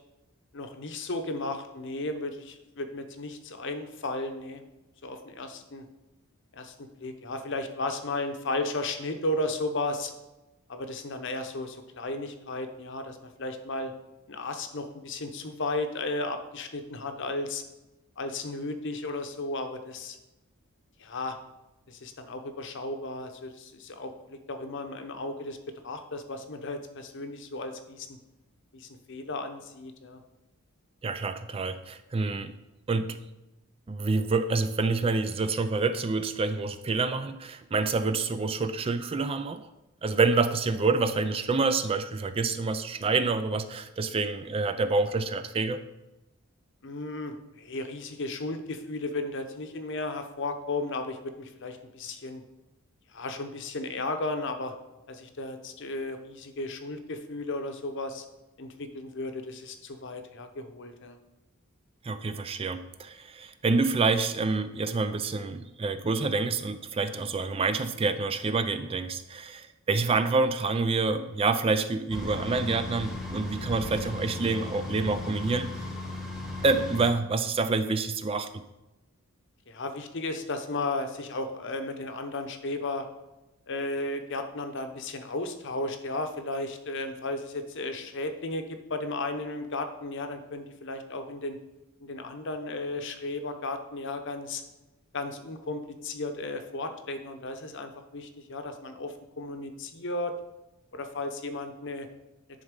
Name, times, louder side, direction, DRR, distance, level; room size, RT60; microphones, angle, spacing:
voice 1, 0.5-4.6 5.0-5.9 6.5-10.1 10.7-13.9 14.3-17.6 18.2-20.2 21.0-21.4 21.9-25.6 25.8-28.2 28.7-30.2 46.8-52.4 53.1-54.7 55.1-58.2 58.6-61.2 79.7-83.1 83.7-91.6 92.0-94.6 95.1-100.3 100.9-102.1, left 2 dB, 55° left, 7 dB, 0.8 m, -34 dB
voice 2, 31.0-32.5 32.9-33.2 33.9-39.7 40.0-45.8 62.0-75.9 76.6-78.6, right 3 dB, 25° right, 10 dB, 0.3 m, -27 dB
sound 1, 72.1-77.1, left 2 dB, ahead, 1.1 m, -36 dB
10.0 x 3.9 x 5.2 m, 0.98 s
head